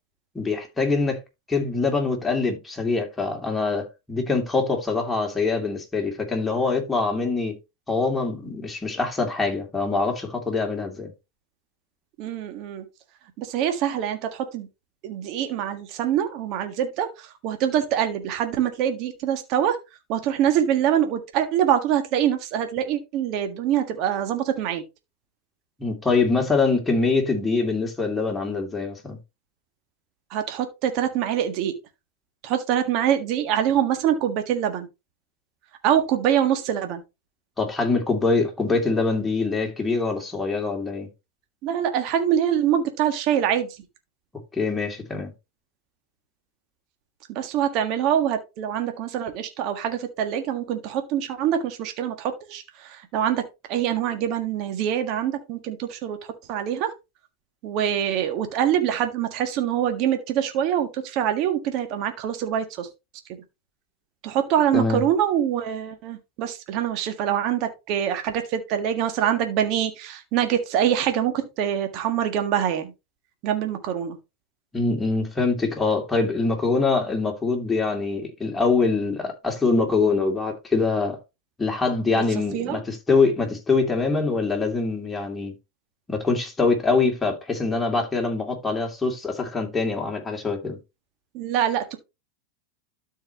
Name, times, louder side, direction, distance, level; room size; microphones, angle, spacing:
voice 1, 0.3-1.2 1.5-7.6 7.9-11.1 25.8-29.2 37.6-41.1 44.5-45.3 64.7-65.0 74.7-81.2 81.6-85.5 86.1-90.8, left 3 dB, 10° left, 2.7 m, -24 dB
voice 2, 12.2-12.8 13.4-14.7 15.0-19.8 20.1-24.8 30.3-31.7 32.4-34.9 35.8-37.0 41.6-43.8 47.3-53.4 53.7-56.9 57.6-62.9 64.2-72.9 73.4-74.2 82.1-82.2 82.5-82.8 91.3-92.0, right 10 dB, 50° right, 1.6 m, -24 dB
13.0 x 4.6 x 3.0 m
hypercardioid pair, 100°, 0 cm